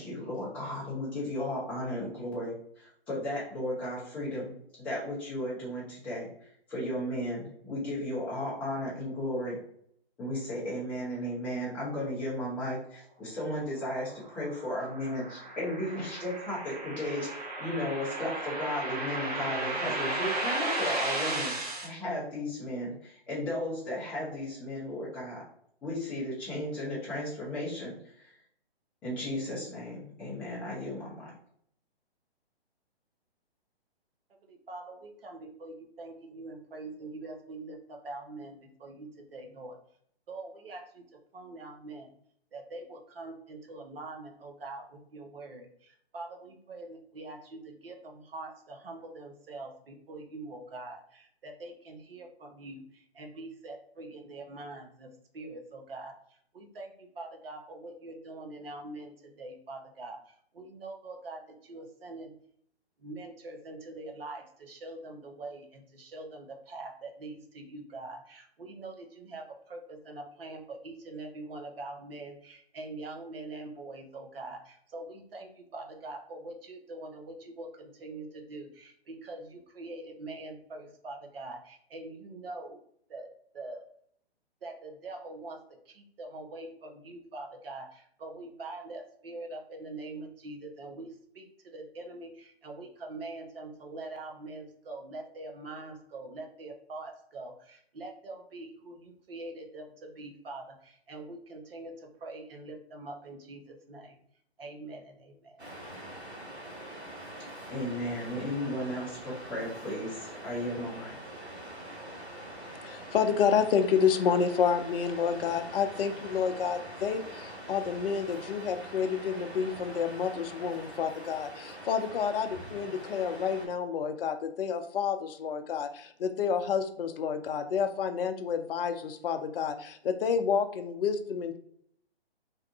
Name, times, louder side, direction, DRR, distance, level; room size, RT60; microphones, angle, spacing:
voice 1, 0.0-6.3 6.7-9.6 10.2-21.6 21.8-25.4 25.8-28.3 29.0-31.3 107.7-111.2, left 1 dB, 5° left, -8 dB, 0.4 m, -35 dB
sound 1, 14.0-21.9, right 2 dB, 35° right, 1.0 m, -34 dB
voice 2, 34.3-39.8 40.3-41.0 41.3-42.1 42.5-62.3 63.0-82.8 83.1-83.3 83.5-83.8 84.6-85.6 85.9-104.2 104.6-105.7, right 2 dB, 60° right, 3 dB, 0.8 m, -44 dB
Waves surf, 105.6-123.7, right 1 dB, 90° right, 1.3 m, -44 dB
voice 3, 112.8-131.6, left 7 dB, 60° left, 7 dB, 0.5 m, -29 dB
2.8 x 2.3 x 3.4 m, 0.66 s
figure-of-eight pair, 135°, 32 cm